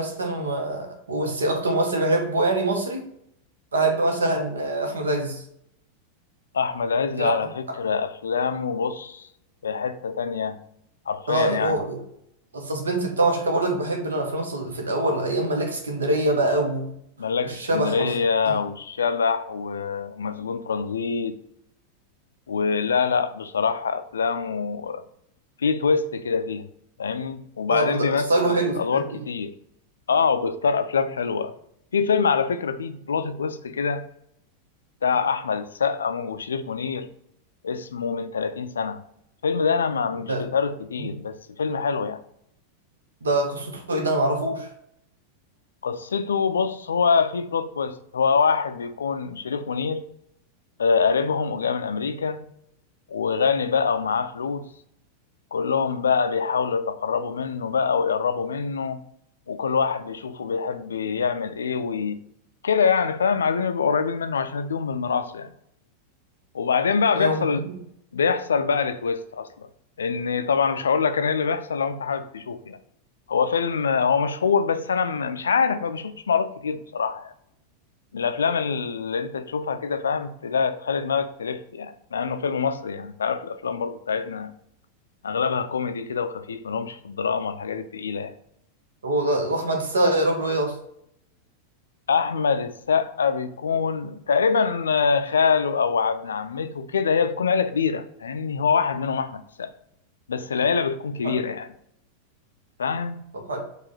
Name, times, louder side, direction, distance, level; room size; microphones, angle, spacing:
voice 1, 0.0-3.1 3.7-5.4 7.2-7.3 11.3-12.0 12.5-16.9 17.4-18.1 27.7-29.0 40.3-40.4 41.0-41.1 43.2-44.7 67.1-67.7 89.0-90.8 101.2-101.4 103.3-103.6, right 2 dB, 70° right, 0.9 m, -24 dB
voice 2, 6.5-9.3 9.6-10.6 11.1-11.8 17.2-21.4 22.5-25.0 25.6-26.7 27.0-29.5 30.1-31.5 31.9-34.0 35.0-37.1 37.6-39.0 39.4-42.2 45.8-50.1 50.8-52.4 53.1-54.7 55.5-59.0 59.5-62.2 62.6-65.5 66.5-67.6 68.1-69.7 70.0-72.8 73.3-77.3 78.1-84.5 85.2-88.3 92.1-99.7 100.3-101.7 102.8-103.2, left 5 dB, 70° left, 0.4 m, -25 dB
4.9 x 2.4 x 3.8 m
figure-of-eight pair, 90°, 0 cm